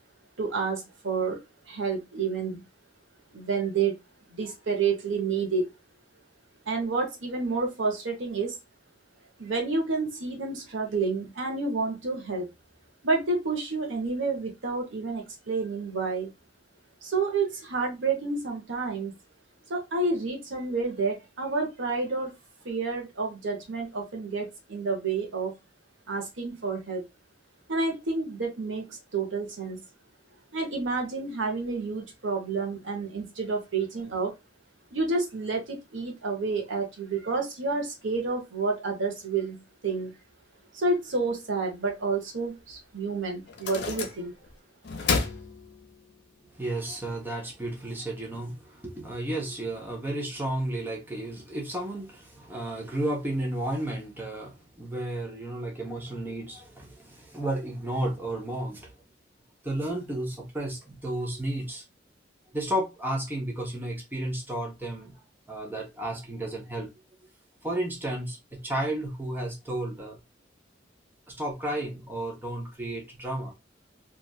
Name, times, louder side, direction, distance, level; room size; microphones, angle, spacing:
voice 1, 0.4-2.6 3.3-4.0 4.3-5.7 6.7-8.6 9.4-12.5 13.0-16.3 17.0-19.1 19.7-22.3 22.6-25.5 26.1-27.0 27.7-29.8 30.5-34.3 34.9-40.1 40.7-44.3, right 4 dB, 85° right, 0.9 m, -29 dB
sound 1, 42.7-42.8 43.5-44.5 44.8-46.2, left 4 dB, 65° left, 0.5 m, -31 dB
voice 2, 46.4-59.0 59.6-61.8 62.5-65.1 65.5-66.9 67.6-70.2 71.3-73.5, right 1 dB, 10° right, 0.8 m, -32 dB
3.0 x 2.4 x 2.2 m
head